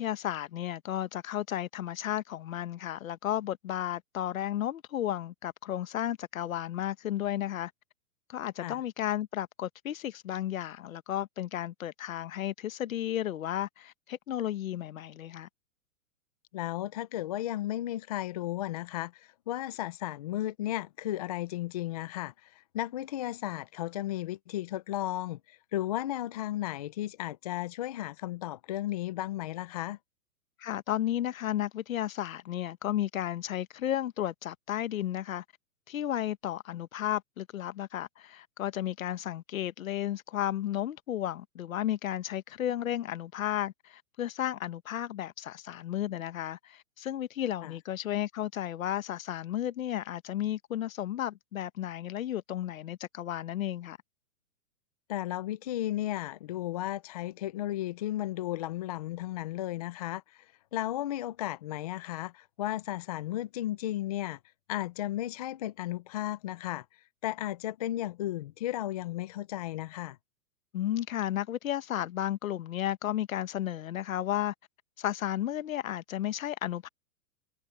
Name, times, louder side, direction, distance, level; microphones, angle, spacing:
voice 1, 0.0-7.7 8.3-15.5 30.6-35.4 35.9-54.0 70.7-74.5 75.0-76.9, left 12 dB, 65° left, 1.3 m, -33 dB
voice 2, 16.5-30.0 47.6-47.7 55.1-60.5 60.7-64.4 64.7-66.8 67.2-70.2, left 14 dB, 30° left, 0.5 m, -34 dB
hypercardioid pair, 160°, 43 cm